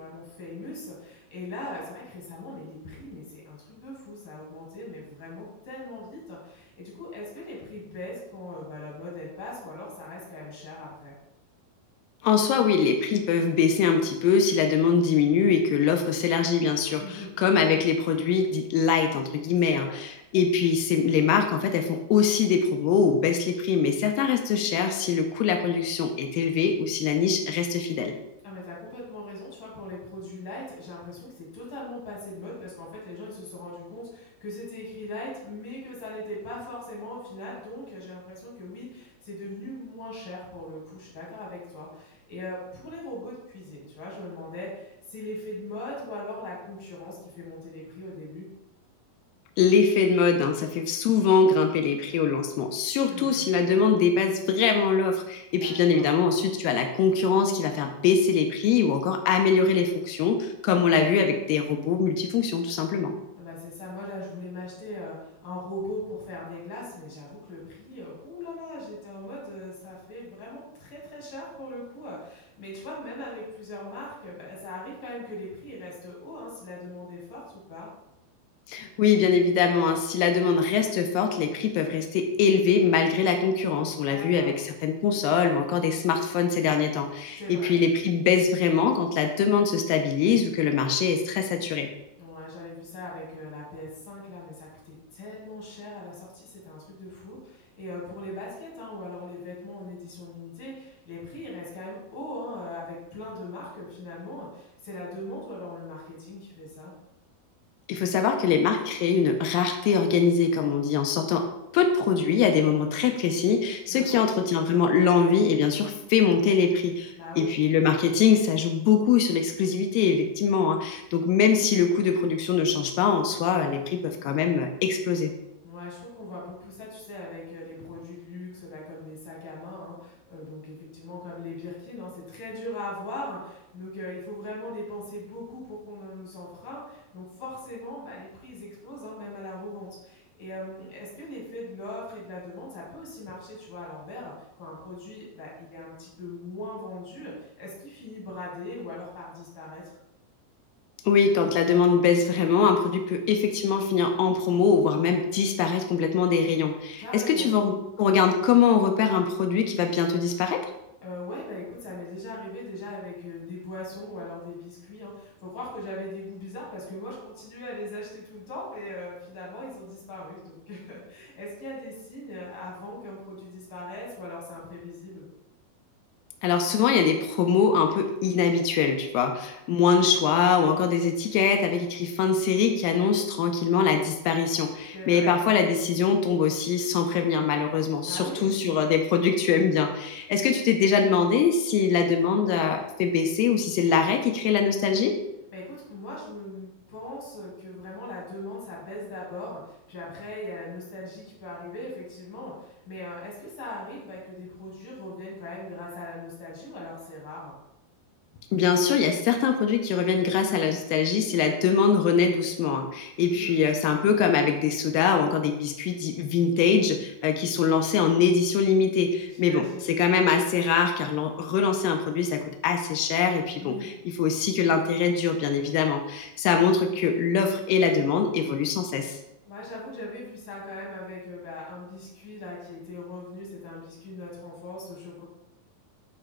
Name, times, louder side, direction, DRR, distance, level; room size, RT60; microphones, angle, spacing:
voice 1, 0.0-11.2 17.0-17.3 19.7-20.0 28.4-48.5 53.1-53.4 55.6-56.1 63.3-77.9 84.0-84.5 87.4-87.7 92.2-106.9 113.9-114.3 117.2-117.5 125.6-149.9 157.0-157.5 161.0-175.3 184.9-185.4 188.0-188.5 195.5-207.6 213.2-213.5 219.2-219.9 223.5-223.9 229.5-235.3, left 2 dB, 60° left, -4 dB, 3.7 m, -39 dB
voice 2, 12.2-28.2 49.6-63.1 78.7-91.9 107.9-111.4 111.7-125.3 151.1-160.6 176.4-195.2 208.5-219.7 220.0-223.9 224.2-229.2, left 6 dB, 85° left, 4 dB, 2.0 m, -23 dB
9.5 x 6.0 x 2.2 m, 0.87 s
omnidirectional pair, 4.6 m